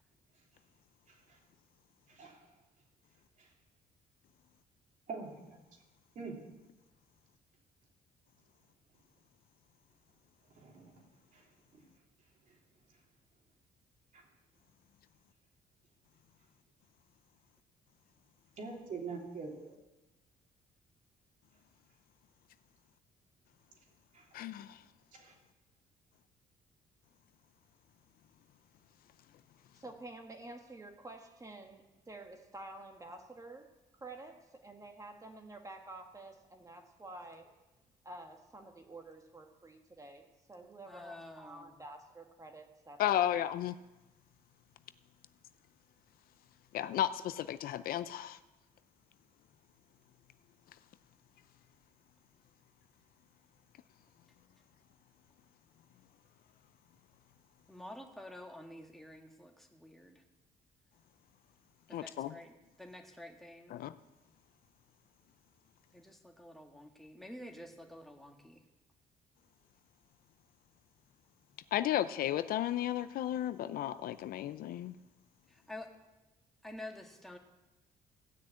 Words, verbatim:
Hmm. Grazie Matteo. So Pam, to answer your question, there is Style Ambassador credits, and they had them in their back office, and that's why uh, some of the orders were free today. So whoever has Style Oh. Ambassador credits, that's Oh, yeah. mhm. Yeah, not specific to headbands. The model photo on these earrings looks weird. The Which next one? right, the next right thing. Uh-huh. They just look a little wonky. Maybe they just look a little wonky. I did okay with them in the other color, but not like amazing. I I know the stone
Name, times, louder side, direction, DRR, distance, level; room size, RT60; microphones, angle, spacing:
voice 1, 2.1-2.5 3.4-3.5 5.1-5.6 6.1-6.4 10.5-10.9 11.3-11.5 11.7-11.8 12.5-12.6 14.1-14.2 18.6-19.8 24.1-24.3 25.1-25.3, right 4 dB, 55° right, 0 dB, 3.2 m, -45 dB
voice 2, 24.3-24.8 43.0-43.7 46.7-48.4 61.9-62.3 63.7-63.9 71.7-74.9, left 12 dB, 70° left, 13 dB, 0.6 m, -33 dB
voice 3, 29.7-37.5 38.0-43.4, right 2 dB, 20° right, 4 dB, 1.6 m, -50 dB
voice 4, 40.9-41.7 57.7-60.2 61.9-63.8 65.9-68.6 75.5-75.9 76.6-77.4, left 1 dB, ahead, 2 dB, 1.7 m, -49 dB
15.0 x 6.4 x 8.5 m, 1.1 s
cardioid pair, 100°, 16 cm